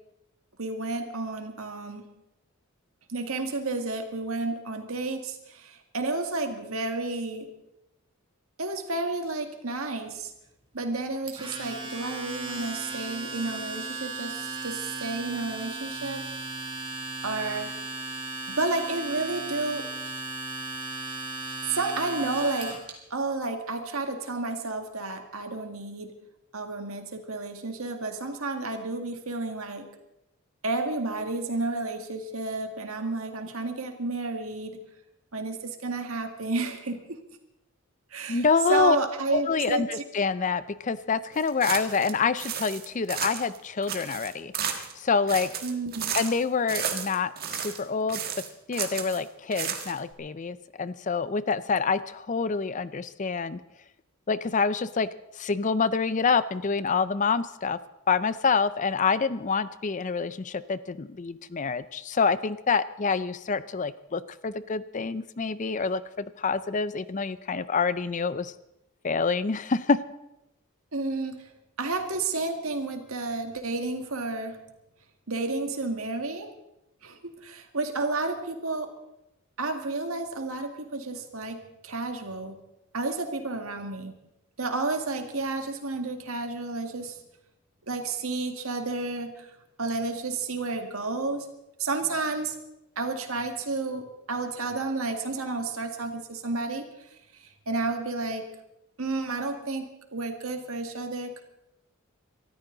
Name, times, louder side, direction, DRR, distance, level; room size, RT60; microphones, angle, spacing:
voice 1, 0.6-2.1 3.1-7.5 8.6-10.3 10.7-16.3 17.2-17.7 18.5-19.9 21.6-22.8 23.1-26.1 26.5-29.9 30.6-34.8 35.3-37.2 38.1-40.0 45.6-46.1 70.9-71.5 71.8-74.6 75.3-76.5 77.0-78.9 79.6-82.6 82.9-84.1 84.6-87.2 87.9-89.5 89.8-91.5 91.8-92.6 93.0-96.9 97.3-98.4 99.0-101.4, right 3 dB, 70° right, 5 dB, 1.9 m, -31 dB
Domestic sounds home sounds, 11.3-22.9, right 3 dB, 20° right, 2.4 m, -36 dB
voice 2, 38.3-39.0 39.3-45.5 46.1-48.2 48.7-53.6 54.3-55.1 55.3-57.8 58.1-68.5 69.0-70.0, left 5 dB, 35° left, 16 dB, 0.4 m, -27 dB
sound 1, 41.4-42.1 42.4-43.6 43.8-45.0 45.3-46.4 46.7-47.8 48.1-49.2 49.5-50.1, right 8 dB, 45° right, 1.6 m, -33 dB
23.5 x 13.5 x 3.9 m, 0.87 s
head